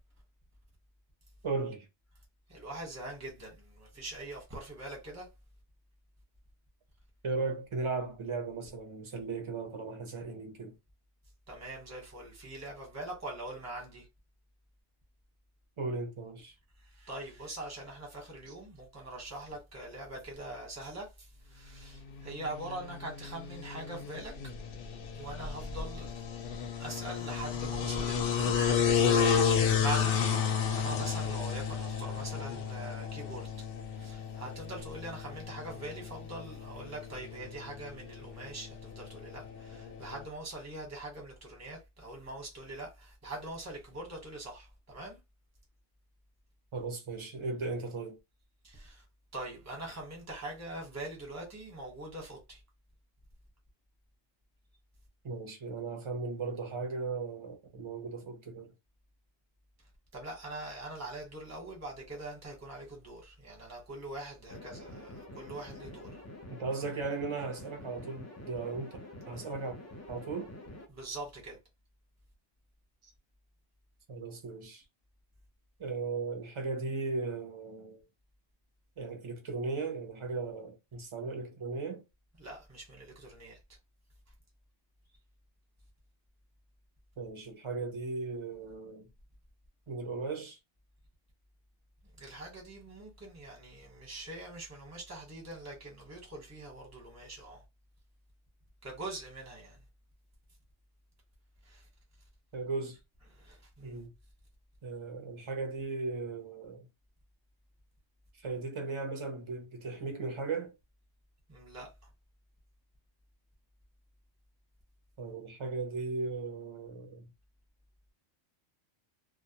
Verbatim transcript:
قول لي. الواحد زهقان جدا، مفيش اي افكار في بالك كده؟ ايه رايك نلعب لعبه مثلا مسليه كده طالما احنا زهقانين كده؟ تمام زي الفل. في لعبة في بالك ولا اقول ما عندي؟ قول انت ماشي. طيب بص، عشان احنا في اخر اليوم ممكن ارشح لك لعبة كده سهلة. هي عبارة انك هتخمن حاجة في بالك، وانا هفضل اسأل لحد ما اوصل للمعنى. انا مثلا لو وليكن هختار مثلا آه، كيبورد. هتفضل تقول لي انا خمنت حاجة في بالي، فافضل اقول لك طيب هي دي حاجة من القماش، هتفضل تقول لي لا. لحد ما اوصل ليها دي حاجة من الالكترونيات، اقول ماوس تقول لي لا. لحد ما اوصل للكيبورد هتقول لي صح. تمام. خلاص ماشي، ابدا انت طيب. طيب انا خمنت حاجة في بالي دلوقتي موجودة في اوضتي. ماشي، انا هخمن برضه حاجه موجوده في اوضتي برضه. طب لا، انا انا اللي عليا الدور الاول، بعد كده انت هيكون عليك الدور، يعني انا كل واحد هكذا. كل واحد ليه دور. انت قصدك يعني ان انا هسالك على طول وانت هسالك على على طول؟ بالظبط كده. خلاص ماشي. أه الحاجه دي أه يعني الكترونيه، يعني حاجه مستعمله الكترونيه. لا مش من الالكترونيات. ماشي، الحاجه دي أه من القماش. الحاجة دي ممكن يعني مش هي مش من القماش تحديدا، لكنه بيدخل فيها برضو القماش اه، كجزء منها يعني. جزء. مم. مم. أه الحاجه دي آه، فايدتها ان هي مثلا ب- بتحميك من حاجه. مم، لا. أو الحاجه دي آه،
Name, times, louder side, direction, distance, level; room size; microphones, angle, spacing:
voice 1, 1.4-1.9 7.2-10.7 15.8-16.5 18.5-18.6 46.7-48.2 55.2-58.7 66.5-69.0 69.2-69.8 70.1-70.5 74.1-74.8 75.8-78.0 79.0-82.0 87.2-89.1 89.9-90.6 102.5-103.0 103.8-104.1 104.8-106.9 108.4-110.7 115.2-117.3, right 3 dB, 40° right, 0.5 m, -37 dB
voice 2, 2.5-5.3 11.5-14.1 16.8-24.4 25.1-26.1 26.8-45.2 48.6-49.0 49.3-52.6 60.1-66.2 70.9-71.6 82.4-83.6 92.2-97.6 98.8-99.8 101.6-101.9 103.3-104.0 111.5-111.9, right 2 dB, 15° right, 0.8 m, -43 dB
sound 1, 22.2-40.3, left 7 dB, 60° left, 0.7 m, -32 dB
sound 2, 64.5-70.8, left 1 dB, 20° left, 0.4 m, -47 dB
2.2 x 2.0 x 2.8 m
omnidirectional pair, 1.2 m